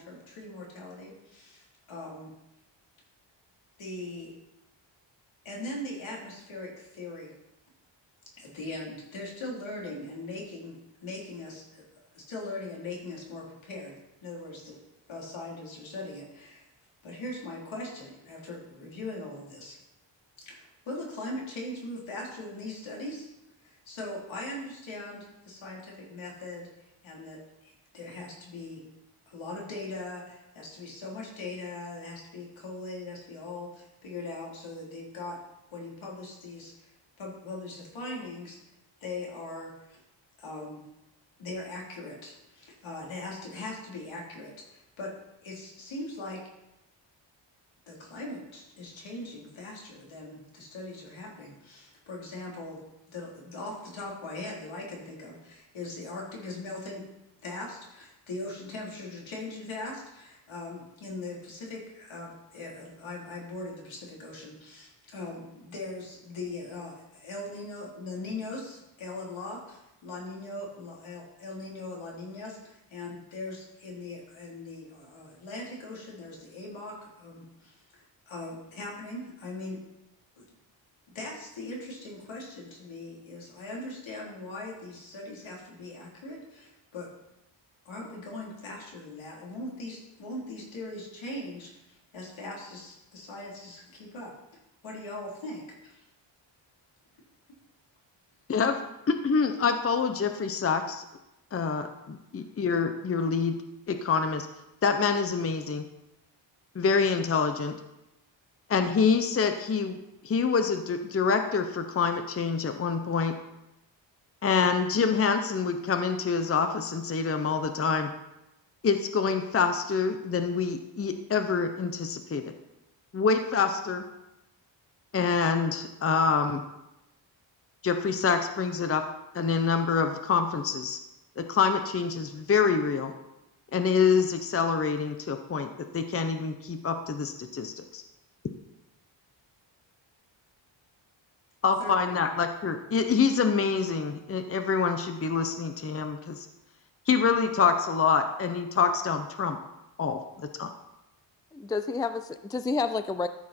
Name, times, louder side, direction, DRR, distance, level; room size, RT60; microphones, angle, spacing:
voice 1, 0.0-2.3 3.8-4.3 5.4-7.3 8.4-10.7 11.0-11.8 12.1-14.8 15.1-16.7 17.0-19.8 20.5-23.3 23.6-28.8 29.3-35.4 35.7-36.9 37.2-38.6 39.0-40.0 40.4-40.8 41.4-45.1 45.4-46.4 47.9-52.8 53.1-57.0 57.4-79.8 80.4-80.5 81.1-87.1 87.9-94.3 94.8-96.1 141.8-142.3, left 2 dB, 85° left, -3 dB, 3.7 m, -40 dB
voice 2, 99.1-101.0 101.5-103.6 103.9-104.5 104.8-105.8 106.8-107.7 108.7-110.0 110.2-113.3 114.4-118.1 118.8-122.4 123.1-124.0 125.1-126.6 127.8-129.0 129.3-131.0 131.4-133.1 133.7-135.7 135.9-138.0 141.6-146.5 147.1-149.6 150.0-150.7, left 5 dB, 30° left, 7 dB, 0.7 m, -26 dB
voice 3, 151.5-153.3, left 4 dB, 10° left, 11 dB, 0.4 m, -29 dB
13.5 x 7.2 x 4.4 m, 0.90 s
wide cardioid pair, 135°, 46 cm